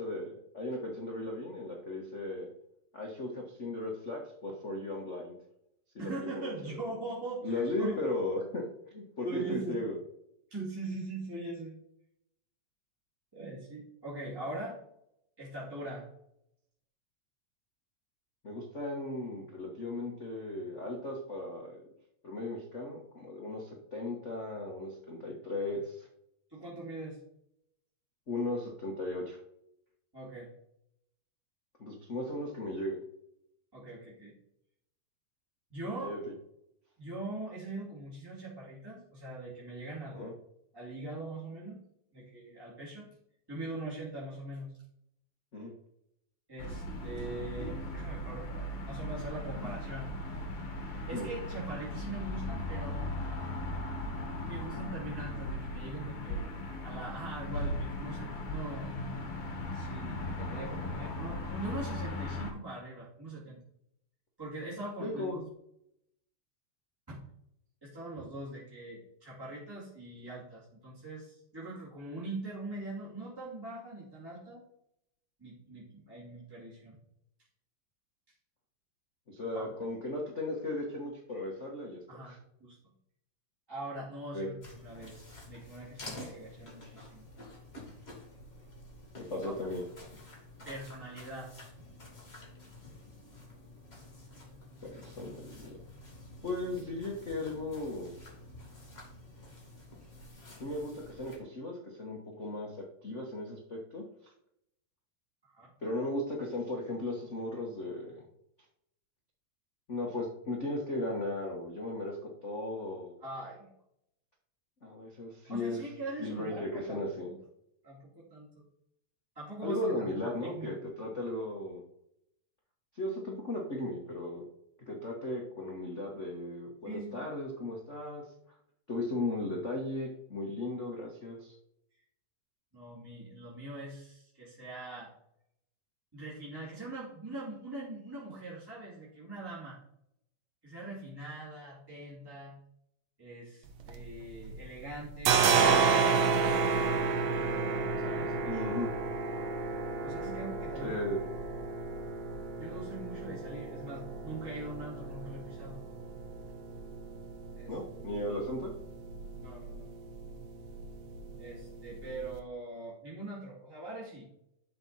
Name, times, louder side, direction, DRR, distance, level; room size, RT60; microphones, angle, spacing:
voice 1, 0.0-2.5 2.9-5.3 5.9-6.1 6.3-6.5 7.4-8.6 8.9-10.0 18.4-21.8 22.2-26.1 28.3-29.4 31.8-33.0 36.0-36.2 40.1-40.3 45.5-45.7 51.1-51.3 65.0-65.4 79.3-82.4 84.3-84.5 89.1-89.8 94.8-95.8 96.4-98.1 100.6-104.0 105.8-108.3 109.9-113.1 114.8-115.8 116.2-117.3 119.6-121.8 122.9-124.5 124.8-128.2 128.9-131.5 148.5-148.9 150.8-151.2 157.7-158.7, left 1 dB, 85° left, -2 dB, 0.6 m, -36 dB
voice 2, 6.0-8.0 9.2-9.8 10.5-11.7 13.3-14.8 15.4-16.1 26.5-27.2 30.1-30.5 33.7-34.3 35.7-36.1 37.0-40.3 40.7-41.8 42.1-43.1 43.5-44.7 46.5-50.1 51.1-53.1 54.4-56.5 56.8-58.9 59.7-63.6 64.4-65.5 67.1-67.2 67.8-74.6 75.4-77.0 79.5-79.7 82.1-82.3 82.6-82.8 83.7-87.2 89.4-89.5 90.6-91.5 100.5-100.6 105.4-105.7 113.2-113.7 115.5-117.4 117.8-118.6 119.3-120.7 126.8-127.3 132.7-135.1 136.1-139.8 140.6-142.5 143.2-145.4 148.0-148.5 150.0-151.0 152.6-155.8 157.6-157.7 159.4-159.9 161.4-164.3, right 2 dB, 5° right, -7 dB, 2.5 m, -42 dB
conservatory ambiance recording, 46.6-62.5, left 1 dB, 50° left, 2.0 m, -38 dB
sound 1, 84.6-101.4, left 1 dB, 20° left, 2.4 m, -50 dB
sound 2, 143.7-144.6 144.9-162.4, right 5 dB, 65° right, 1.8 m, -32 dB
12.0 x 5.3 x 4.2 m, 0.75 s
omnidirectional pair, 3.8 m